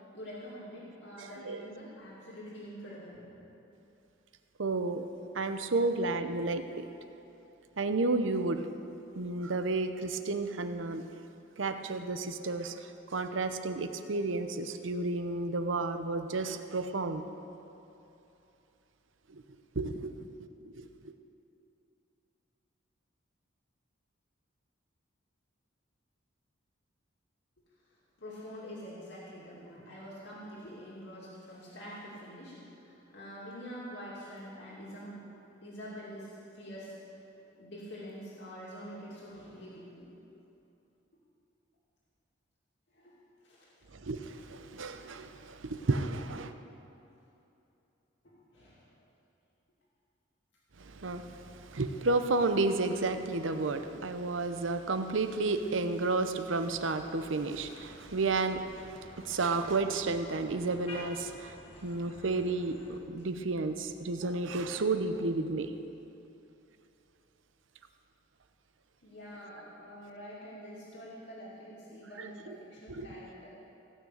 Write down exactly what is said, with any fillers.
You recommended uh, the taste was absolutely incredible. Oh, I'm so glad you liked it. I knew you would. Mm, The way Kristin Hannan captured the sisters' contrasting experiences during the war was just profound. Profound is exactly the word. I was completely engrossed from start to finish. Uh, Vinya Quiet Strength and Isam- Isabelle's fierce defiance uh, resonated so deeply with me. Profound is exactly the word. I was uh, completely engrossed from start to finish. Vian saw quite strength and Isabella's mm, fairy defiance resonated so deeply with me. Yeah, uh, right. And the historical accuracy, even in the fictional character.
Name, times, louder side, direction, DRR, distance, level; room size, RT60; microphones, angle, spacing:
voice 1, 0.1-3.3 28.2-32.6 32.8-35.2 35.6-37.0 37.6-40.1 42.9-43.1 43.4-43.7 48.2-48.8 61.7-61.9 69.0-73.5, equal, 60° left, -7 dB, 2.6 m, -46 dB
voice 2, 1.2-1.6 4.6-5.0 5.3-6.8 7.8-8.6 9.1-11.0 11.6-12.8 13.1-17.2 19.3-19.4 19.8-20.2 20.6-21.1 44.0-46.5 50.9-51.4 51.7-58.7 59.2-61.6 61.8-65.7 72.2-72.6 72.9-73.1 73.3-73.4, right 3 dB, 75° right, 8 dB, 0.8 m, -32 dB
sound 1, 56.7-63.0, left 1 dB, 30° left, 1.6 m, -51 dB
17.0 x 6.4 x 8.3 m, 2.9 s
head